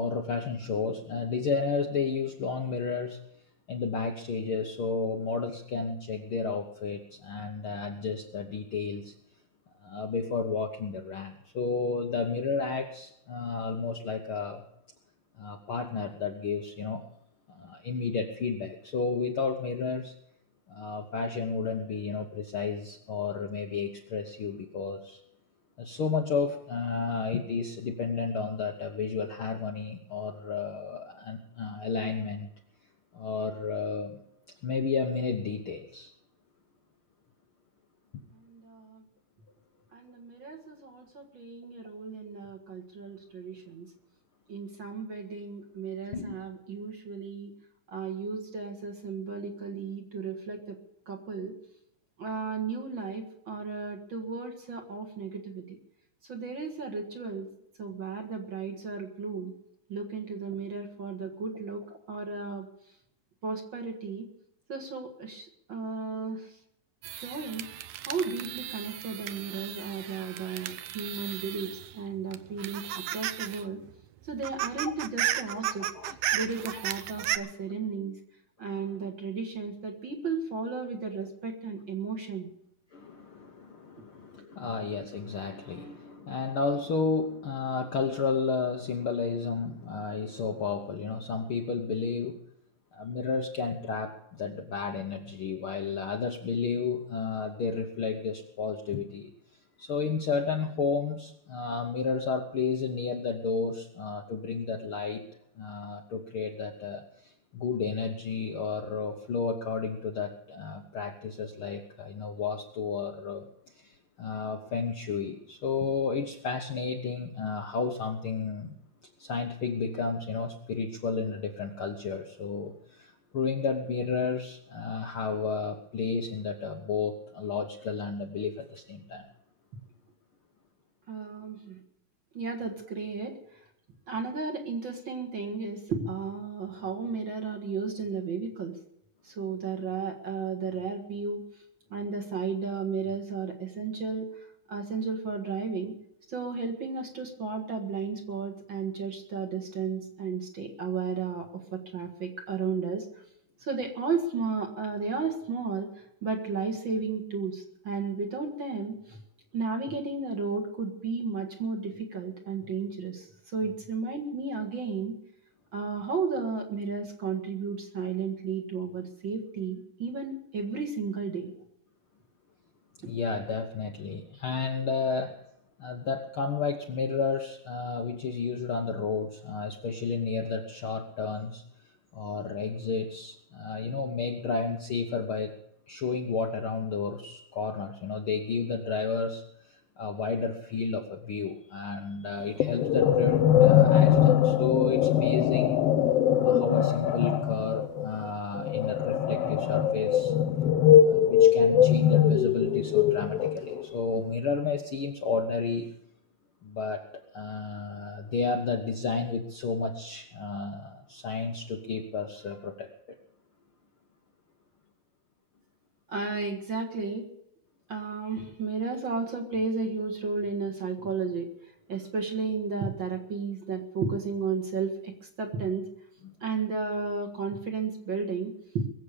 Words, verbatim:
or fashion shows. Uh, designers they use long mirrors in the backstages so models can check their outfits and uh, adjust the details uh, before walking the ramp. So the mirror acts uh, almost like a, a partner that gives you know uh, immediate feedback. So without mirrors, uh, fashion wouldn't be you know precise or maybe expressive because so much of uh, it is dependent on that uh, visual harmony or uh, an, uh, alignment or uh, maybe a minute details. And, uh, and the mirrors is also playing a role in uh, cultural traditions. In some wedding, mirrors have usually uh, used as a symbolically to reflect the couple uh, new life or uh, towards uh, of negativity. So there is a ritual so where the brides are groomed look into the mirror for the good look or uh, prosperity. So so sh- uh, showing how deeply connected the mirrors are the, the human beliefs and the feelings across the world. So they aren't just objects; there is a part of the ceremonies and the traditions that people follow with the respect and emotion. Ah, yes, exactly. And also, uh, cultural uh, symbolism uh, is so powerful. You know, some people believe uh, mirrors can trap that bad energy, while others believe uh, they reflect this positivity. So, in certain homes, uh, mirrors are placed near the doors uh, to bring that light, uh, to create that uh, good energy or uh, flow according to that uh, practices like uh, you know vastu or uh, uh, feng shui. So it's fascinating uh, how something scientific becomes you know spiritual in a different culture. So proving that mirrors uh, have a place in that uh, both logical and a belief at the same time. Um, yeah, that's great. Another interesting thing is uh, how mirror are used in the vehicles. So the rear, uh, the rear view and the side uh, mirrors are essential essential for driving. So helping us to spot the blind spots and judge the distance and stay aware uh, of the traffic around us. So they all small, uh, they are small but life-saving tools, and without them, navigating the road could be much more difficult and dangerous. So it's remind me again uh, how the mirrors contribute silently to our safety, even every single day. Yeah, definitely. And uh, uh, that convex mirrors, uh, which is used on the roads, uh, especially near the sharp turns or exits, uh, you know, make driving safer by showing what around those corners. You know, they give the drivers a wider field of a view, and uh, it helps them prevent uh, accidents. So it's amazing uh, how a simple curve uh, in a reflective surface uh, which can change that visibility so dramatically. So mirror may seems ordinary, but uh, they are the design with so much uh, science to keep us uh, protected. Uh, exactly. Um, mirrors also plays a huge role in uh, psychology, especially in the therapies that focusing on self acceptance and uh, confidence building.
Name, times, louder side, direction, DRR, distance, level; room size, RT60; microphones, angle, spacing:
voice 1, 0.0-3.2 3.7-9.1 9.8-14.6 15.4-17.0 17.5-20.1 20.7-25.2 25.8-32.5 33.1-34.2 34.6-36.1 38.1-38.2 46.1-46.3 75.5-76.4 76.7-76.8 78.7-79.1 82.9-92.4 92.9-99.3 99.8-105.2 105.6-113.4 113.8-118.8 119.2-129.3 173.0-175.3 175.8-181.6 182.1-185.5 185.9-195.8 196.4-200.3 200.9-205.9 206.6-207.0 207.3-212.9, left 5 dB, 60° left, 4 dB, 1.4 m, -32 dB
voice 2, 38.5-39.0 39.9-43.9 44.5-47.5 47.9-50.8 51.1-51.5 52.2-55.8 56.3-57.5 57.8-59.5 59.9-62.7 63.4-64.3 64.7-66.5 67.1-67.6 68.0-73.8 74.3-75.9 76.3-78.2 78.6-82.5 131.1-131.8 132.3-133.4 134.1-138.8 139.3-141.4 141.9-144.3 144.7-145.9 146.3-153.1 153.7-155.9 156.2-159.2 159.5-163.2 163.5-165.2 165.7-171.5 216.1-217.3 217.9-221.5 221.9-225.8 226.4-228.8, right 4 dB, 45° right, 2 dB, 2.2 m, -33 dB
sound 1, 67.0-72.0 72.3-73.6 73.9-74.0 74.3-77.4, right 13 dB, 80° right, 1.4 m, -34 dB
sound 2, 192.6-203.9, left 10 dB, 85° left, 1.3 m, -22 dB
22.0 x 7.9 x 6.7 m, 0.79 s
omnidirectional pair, 3.7 m